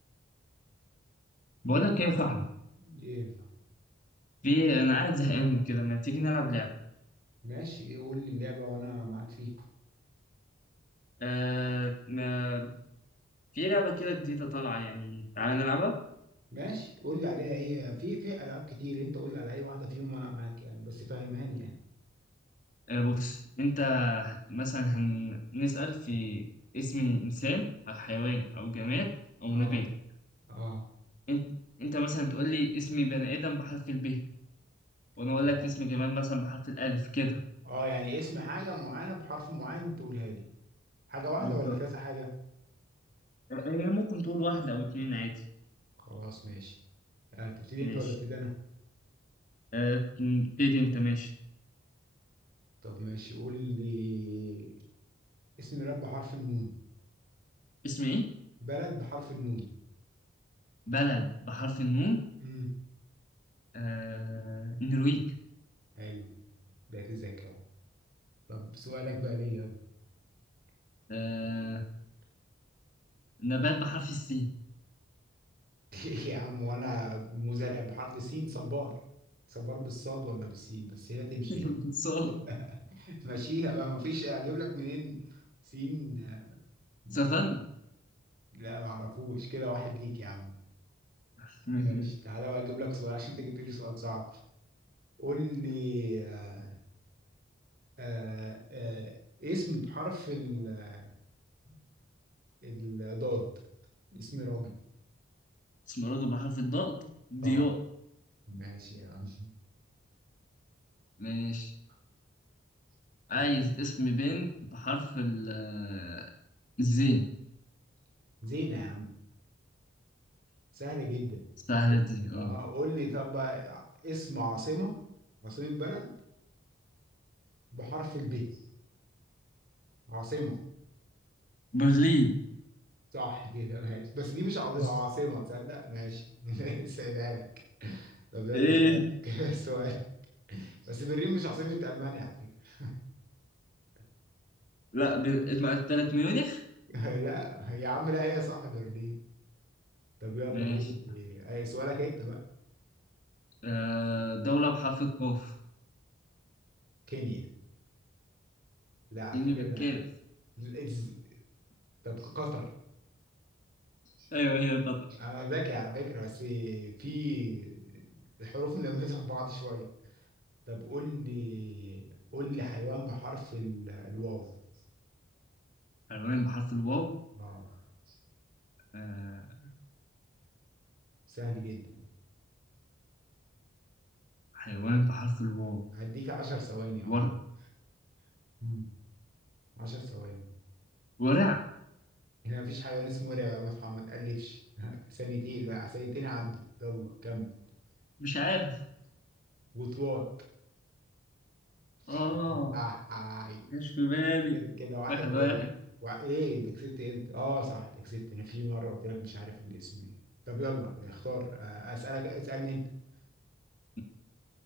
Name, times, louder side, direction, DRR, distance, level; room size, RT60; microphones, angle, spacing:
voice 1, 1.6-2.4 4.4-6.7 11.2-12.7 13.5-15.9 22.9-26.4 26.7-29.1 29.4-29.9 31.3-31.4 31.8-34.2 35.2-37.4 41.4-41.7 43.5-45.3 47.8-48.0 49.7-51.3 57.8-58.3 60.9-62.2 63.7-65.2 71.1-71.8 73.4-74.5 81.5-82.4 87.1-87.6 91.4-92.1 105.9-107.0 107.3-107.8 111.2-111.7 113.3-116.2 116.8-117.3 121.7-122.5 131.7-132.3 138.5-139.0 144.9-146.6 150.5-150.8 153.6-155.5 159.3-160.0 164.3-165.0 176.1-177.1 178.9-179.7 184.5-185.8 187.0-187.3 191.2-191.6 198.2-198.8 202.1-202.7 203.7-204.6 205.1-205.7, left 1 dB, 40° left, 3 dB, 3.3 m, -30 dB
voice 2, 2.8-3.3 7.4-9.5 16.5-21.8 29.5-29.8 30.5-30.8 35.4-35.6 37.6-40.5 41.1-42.3 46.0-46.8 47.3-48.5 52.8-54.7 55.6-56.7 58.6-59.7 62.4-62.7 66.0-66.3 66.9-67.6 68.5-69.8 75.9-78.9 79.5-81.7 82.2-82.6 83.0-85.2 85.6-86.6 87.1-87.5 88.5-90.6 91.7-94.4 95.2-96.8 98.0-99.1 99.4-101.1 101.7-101.8 102.6-103.5 104.1-104.7 107.4-107.7 108.5-109.5 113.3-113.5 118.4-119.1 120.7-121.5 121.9-122.0 122.3-125.0 125.4-126.1 127.7-128.6 130.1-130.6 133.1-137.4 137.8-140.0 140.5-142.9 146.9-149.2 150.2-152.4 157.1-157.5 159.1-160.0 160.6-161.2 162.0-162.7 164.2-164.3 165.1-168.1 168.4-169.9 170.7-174.5 177.4-177.8 178.1-178.2 181.3-182.0 185.9-187.3 188.6-188.9 189.8-190.5 192.4-197.5 199.7-200.3 202.0-203.6 204.5-205.7 206.0-210.1 210.5-212.8, equal, 45° right, 2 dB, 5.5 m, -37 dB
16.5 x 11.5 x 7.2 m, 0.76 s
head